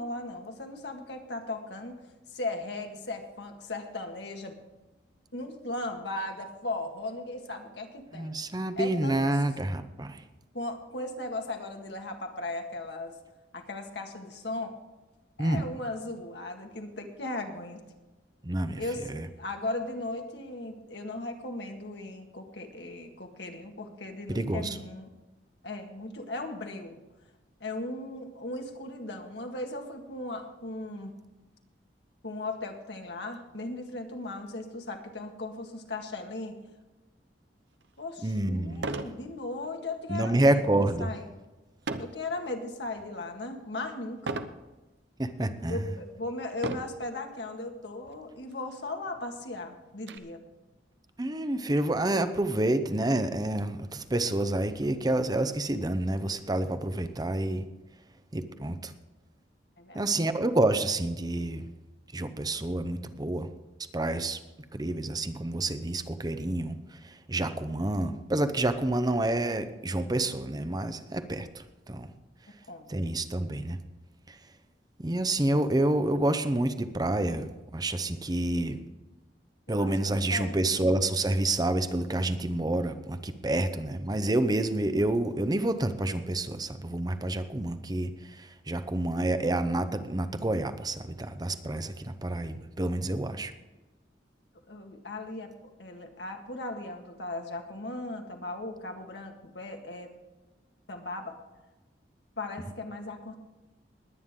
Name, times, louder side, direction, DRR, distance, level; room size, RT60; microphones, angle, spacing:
voice 1, 0.0-4.6 5.3-8.4 8.7-9.4 10.5-13.2 13.5-14.8 15.4-17.8 18.8-19.1 19.4-25.1 25.6-27.0 27.6-31.1 32.2-36.6 38.0-41.2 42.0-44.3 45.7-50.4 59.8-60.0 72.7-73.0 79.7-80.9 94.7-100.1 100.9-101.4 102.4-103.3, left 2 dB, 70° left, 3 dB, 1.9 m, -37 dB
voice 2, 8.1-10.2 15.4-15.6 18.4-18.8 24.3-24.8 38.2-39.0 40.1-41.1 45.2-45.8 51.2-57.6 58.3-58.9 59.9-61.7 62.1-63.5 63.9-64.4 64.7-72.1 72.9-73.8 74.3-74.4 75.0-78.8 79.7-93.5, right 1 dB, 20° right, 10 dB, 0.8 m, -28 dB
sound 1, 37.8-37.9 38.7-39.2 39.6-39.9 41.9-42.2 42.8-43.2 44.3-44.6 45.4-45.5 46.6-47.0 48.0-48.2 48.5-48.6 49.1-50.2, right 3 dB, 70° right, 0.8 m, -35 dB
21.0 x 9.2 x 3.7 m, 1.1 s
head